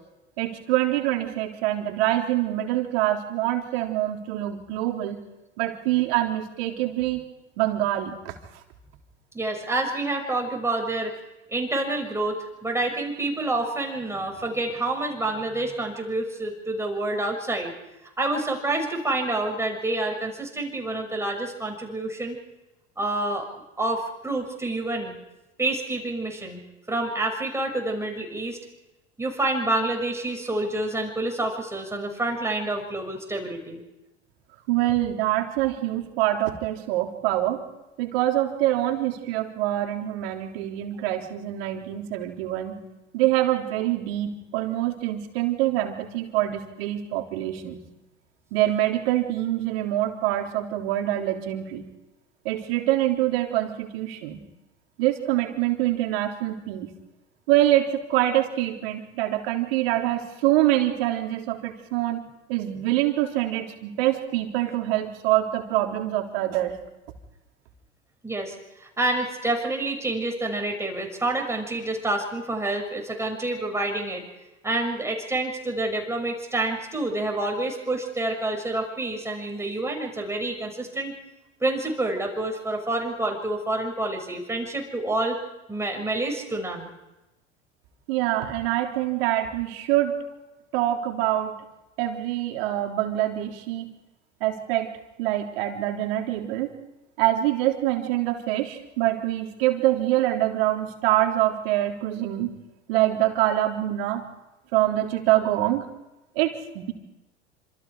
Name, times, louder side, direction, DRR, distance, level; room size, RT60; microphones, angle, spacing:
voice 1, 0.4-5.2 5.6-7.2 7.6-8.3 34.7-37.6 38.0-42.8 43.1-47.8 48.5-51.8 52.5-54.4 55.0-56.9 57.5-66.8 88.1-90.2 90.7-91.6 92.0-94.0 94.4-94.9 95.2-96.8 97.2-102.6 102.9-104.3 104.7-105.9 106.4-106.9, right 14 dB, 55° right, 3 dB, 3.6 m, -25 dB
voice 2, 9.3-11.1 11.5-17.7 18.0-22.4 23.0-23.5 23.8-25.2 25.6-26.6 26.9-28.6 29.2-33.8 68.2-68.5 68.8-74.2 74.6-81.1 81.6-85.4 85.7-86.9, right 2 dB, 10° right, 2 dB, 6.4 m, -28 dB
28.0 x 26.5 x 4.9 m, 0.99 s
figure-of-eight pair, 75°, 35 cm